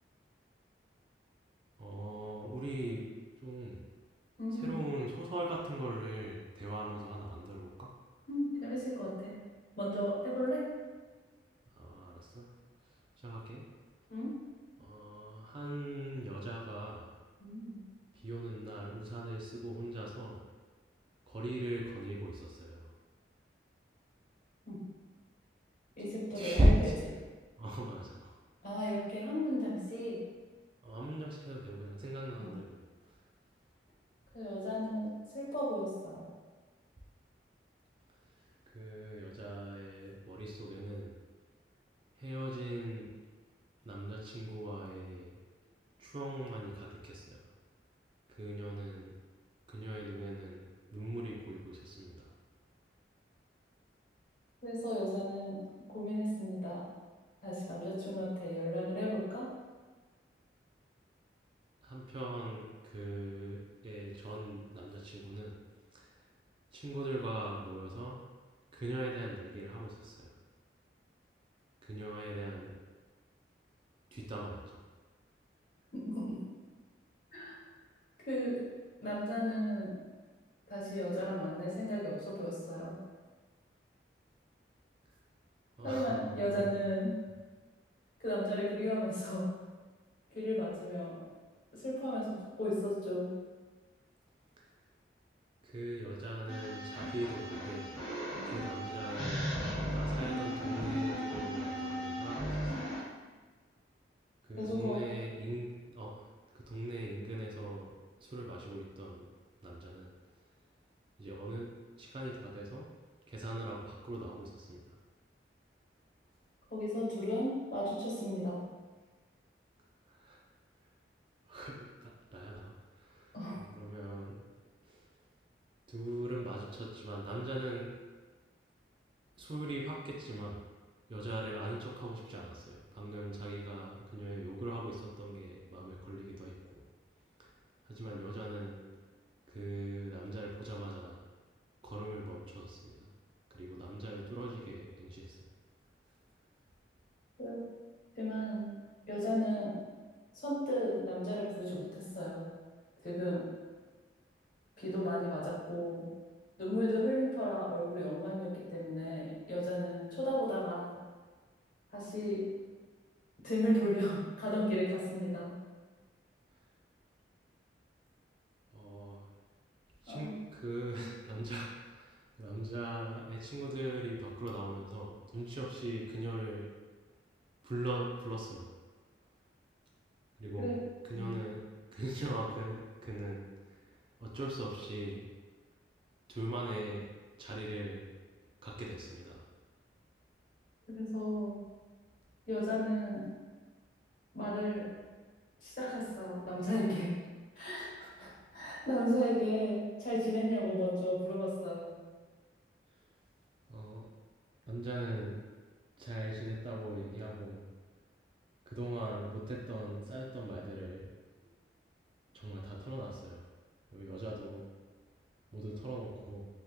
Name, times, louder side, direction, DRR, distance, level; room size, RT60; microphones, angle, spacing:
voice 1, 1.8-3.1 3.4-3.8 4.5-7.9 11.8-12.5 13.2-13.7 14.8-17.1 18.1-20.4 21.3-22.8 26.0-26.9 27.6-28.3 28.8-29.0 30.8-32.8 38.7-41.1 42.2-43.1 43.8-45.4 46.0-47.4 48.3-49.1 49.7-50.6 50.9-52.3 61.8-65.5 65.9-66.1 66.7-68.2 68.7-70.3 71.8-72.7 74.1-74.8 85.8-86.8 95.6-97.9 98.5-99.5 99.9-102.9 104.4-106.3 106.5-107.9 108.2-109.3 109.6-110.1 111.2-111.7 112.0-112.9 113.3-114.8 120.1-120.4 121.5-124.4 124.9-125.1 125.9-127.9 129.4-130.6 131.1-136.8 137.4-137.5 137.8-138.8 139.5-141.2 141.8-143.1 143.5-145.4 168.7-169.3 170.0-176.7 177.6-178.7 180.4-180.8 181.1-183.5 184.2-185.3 186.3-187.1 187.4-188.1 188.6-189.4 197.7-198.3 198.6-198.7 203.7-204.0 204.7-205.4 206.0-207.6 208.7-211.1 211.4-211.5 212.3-213.4 213.9-214.6 215.5-216.5, right 1 dB, 30° right, -2 dB, 0.4 m, -40 dB
voice 2, 4.4-4.8 8.3-9.4 9.8-10.7 14.1-14.3 17.4-17.8 24.7-24.8 26.0-26.9 28.6-30.2 32.4-32.5 34.3-36.3 54.6-55.6 55.9-56.9 57.4-59.5 75.9-76.0 76.3-76.4 77.3-77.6 78.3-78.6 79.0-79.9 80.7-83.0 85.8-87.1 88.2-89.5 90.3-91.2 91.8-93.3 104.6-105.1 116.7-118.6 123.3-123.5 147.4-147.6 148.2-148.8 149.1-149.8 150.4-152.5 153.0-153.4 154.8-156.1 156.6-160.9 161.9-162.5 163.4-165.5 170.1-170.3 171.0-171.1 180.6-180.8 181.1-181.3 190.9-191.6 192.5-193.3 194.3-194.9 195.6-197.1 197.5-202.0, equal, 50° left, -7 dB, 1.1 m, -35 dB
sound 1, 96.5-103.0, equal, 30° left, 1.0 m, -37 dB
3.4 x 2.8 x 2.3 m, 1.3 s
head